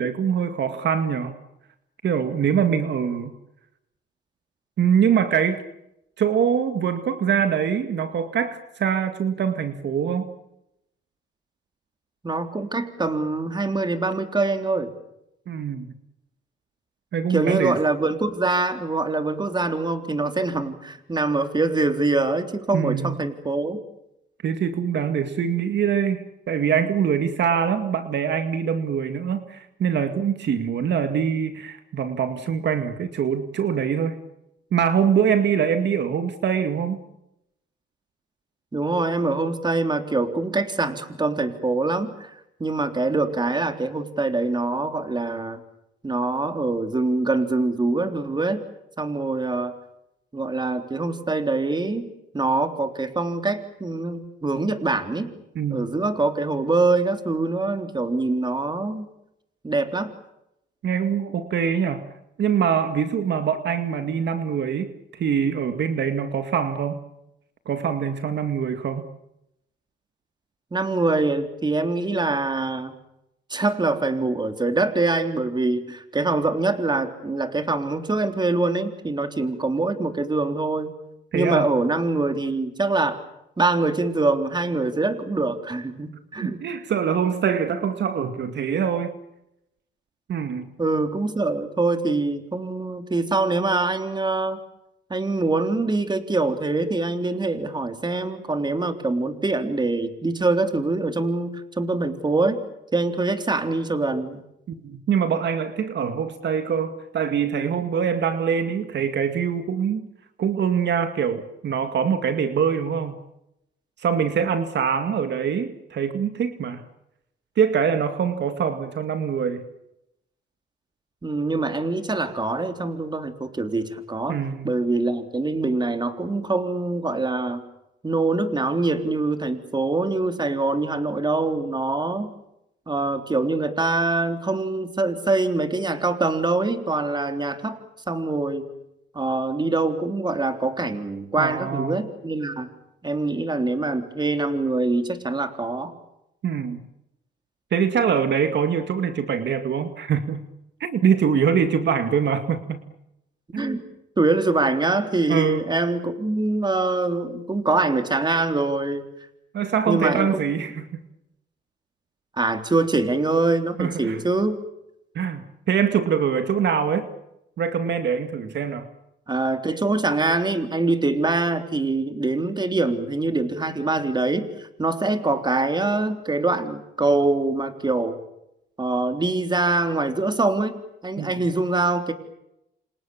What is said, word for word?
Đấy cũng hơi khó khăn nhở. Kiểu nếu mà mình ở nhưng mà cái chỗ vườn quốc gia đấy nó có cách xa trung tâm thành phố không? Nó cũng cách tầm hai mươi đến ba mươi cây anh ơi. Ừ. Đây cũng Kiểu cách như để gọi là vườn quốc gia, gọi là vườn quốc gia đúng không? Thì nó sẽ nằm nằm ở phía rìa rìa ấy chứ ừ. không ở trong thành phố. Thế thì cũng đáng để suy nghĩ đây. Tại vì anh cũng lười đi xa lắm, bạn bè anh đi đông người nữa. Nên là cũng chỉ muốn là đi vòng vòng xung quanh ở cái chỗ chỗ đấy thôi. Mà hôm bữa em đi là em đi ở homestay đúng không? Đúng rồi, em ở homestay mà kiểu cũng cách xa trung tâm thành phố lắm. Nhưng mà cái được cái là cái homestay đấy nó gọi là nó ở rừng, gần rừng rú các thứ ấy. Xong rồi ờ, gọi là cái homestay đấy nó có cái phong cách ừ, hướng Nhật Bản ấy. Ừ. Ở giữa có cái hồ bơi các thứ nữa, kiểu nhìn nó đẹp lắm. Nghe cũng ok ấy nhỉ. Nhưng mà ví dụ mà bọn anh mà đi năm người ấy, thì ở bên đấy nó có phòng không? Có phòng dành cho năm người không? Năm người thì em nghĩ là chắc là phải ngủ ở dưới đất đấy anh, bởi vì cái phòng rộng nhất là là cái phòng hôm trước em thuê luôn ấy, thì nó chỉ có mỗi một cái giường thôi. Thế Nhưng mà à? ở năm người thì chắc là ba người trên giường, hai người dưới đất cũng được. Sợ là homestay người ta không cho ở kiểu thế thôi. Ừ. Ừ, cũng sợ thôi thì không, thì sau nếu mà anh ờ, anh muốn đi cái kiểu thế thì anh liên hệ hỏi xem, còn nếu mà kiểu muốn tiện để đi chơi các thứ ở trong trong tâm thành phố ấy thì anh thuê khách sạn đi cho gần. Nhưng mà bọn anh lại thích ở homestay cơ. Tại vì thấy hôm bữa em đăng lên ý, thấy cái view cũng cũng ưng nha, kiểu nó có một cái bể bơi đúng không? Xong mình sẽ ăn sáng ở đấy, thấy cũng thích mà. Tiếc cái là nó không có phòng cho năm người. Ừ, nhưng mà em nghĩ chắc là có đấy, trong trung tâm thành phố kiểu gì chả Ừ. có, bởi vì là cái Ninh Bình này nó cũng không gọi là nô nức náo nhiệt như thành phố như Sài Gòn như Hà Nội đâu. Nó ờ, kiểu như người ta không xây, xây mấy cái nhà cao tầng đâu ấy, toàn là nhà thấp, xong rồi ờ, đi đâu cũng gọi là có cảnh Ờ. quan các thứ ấy, nên là em nghĩ là nếu mà thuê năm người thì chắc chắn là có. Ừ. Thế thì chắc là ở đấy có nhiều chỗ để chụp ảnh đẹp đúng không? Đi chủ yếu để chụp ảnh thôi mà. Chủ yếu là chụp ảnh á thì Ừ. em cũng ờ, cũng có ảnh ở Tràng An rồi, Sao không nhưng thấy mà em đăng gì? cũng à chưa chỉnh anh ơi, nó phải chỉnh chứ. Thế em chụp được ở chỗ nào ấy? Recommend để anh thử xem nào. À, cái chỗ Tràng An ấy anh đi tuyến ba thì đến cái điểm hình như điểm thứ hai thứ ba gì đấy, nó sẽ có cái ờ, cái đoạn cầu mà kiểu ờ, đi ra ngoài giữa sông ấy, anh Ừ. anh hình dung ra không? cái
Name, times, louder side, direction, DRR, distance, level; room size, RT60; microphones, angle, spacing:
voice 1, 0.0-1.3 2.0-3.3 4.8-5.6 6.2-10.3 15.5-15.9 17.1-17.7 22.7-23.2 24.4-34.2 34.7-37.0 55.6-55.8 60.8-62.0 62.4-67.0 67.7-69.1 81.3-81.7 86.4-89.1 90.3-90.7 104.8-110.1 110.4-113.2 114.0-116.8 117.6-119.6 124.3-124.7 141.4-142.0 146.4-146.8 147.7-150.4 150.8-152.8 153.5-153.6 155.3-155.6 159.5-161.0 163.8-164.2 165.2-167.1 167.6-168.9 181.2-181.3, right 7 dB, 60° right, 9 dB, 2.2 m, -24 dB
voice 2, 12.2-14.9 17.3-23.8 38.7-42.3 42.6-45.6 46.0-48.6 49.0-49.8 50.3-52.1 52.3-55.3 55.7-59.1 59.6-60.1 70.7-72.9 73.5-80.9 81.3-83.2 83.6-86.6 90.8-94.6 95.1-102.6 102.9-104.4 121.2-124.4 124.6-127.6 128.0-132.3 132.9-137.8 138.1-138.7 139.1-142.7 143.0-145.9 153.6-153.8 154.2-159.0 159.9-160.7 162.4-164.6 169.3-178.2 178.8-182.1, right 3 dB, 20° right, 7 dB, 3.7 m, -24 dB
29.0 x 27.5 x 7.2 m, 0.85 s
cardioid pair, 90°, 20 cm